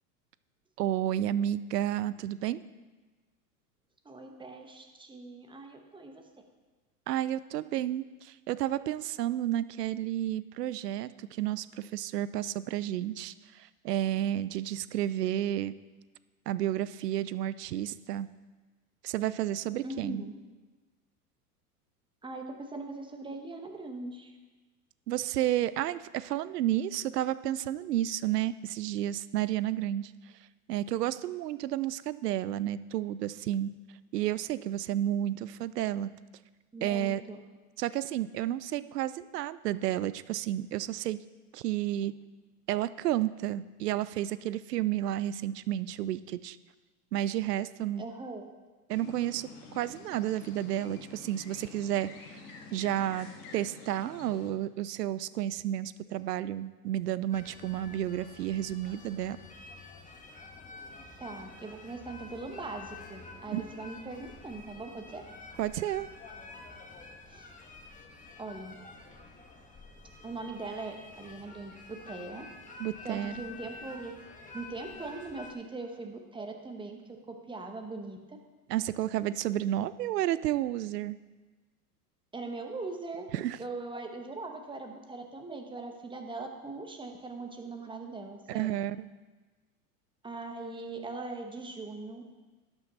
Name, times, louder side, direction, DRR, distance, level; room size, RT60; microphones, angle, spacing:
voice 1, 0.8-2.6 7.1-15.7 16.5-18.3 19.0-20.2 25.1-30.1 30.7-33.7 34.1-36.1 36.8-37.2 37.8-41.2 41.5-42.1 42.7-46.6 47.1-48.0 48.9-52.4 52.7-53.3 53.5-59.4 63.5-63.6 65.6-66.1 72.8-73.4 78.7-81.2 83.3-83.6 88.5-89.0, right 12 dB, 90° right, 16 dB, 0.5 m, -31 dB
voice 2, 4.0-6.2 19.8-20.3 22.2-24.3 36.7-37.4 48.0-48.5 61.2-65.2 67.3-67.5 68.4-68.8 70.2-72.5 73.0-74.1 74.5-78.4 82.3-83.3 83.6-88.8 90.2-92.2, right 3 dB, 10° right, 4 dB, 1.0 m, -41 dB
sound 1, 48.9-54.5, left 4 dB, 45° left, 1.4 m, -49 dB
sound 2, 57.3-75.5, left 3 dB, 15° left, 1.2 m, -49 dB
11.5 x 5.7 x 4.0 m, 1.3 s
hypercardioid pair, 105°, 46 cm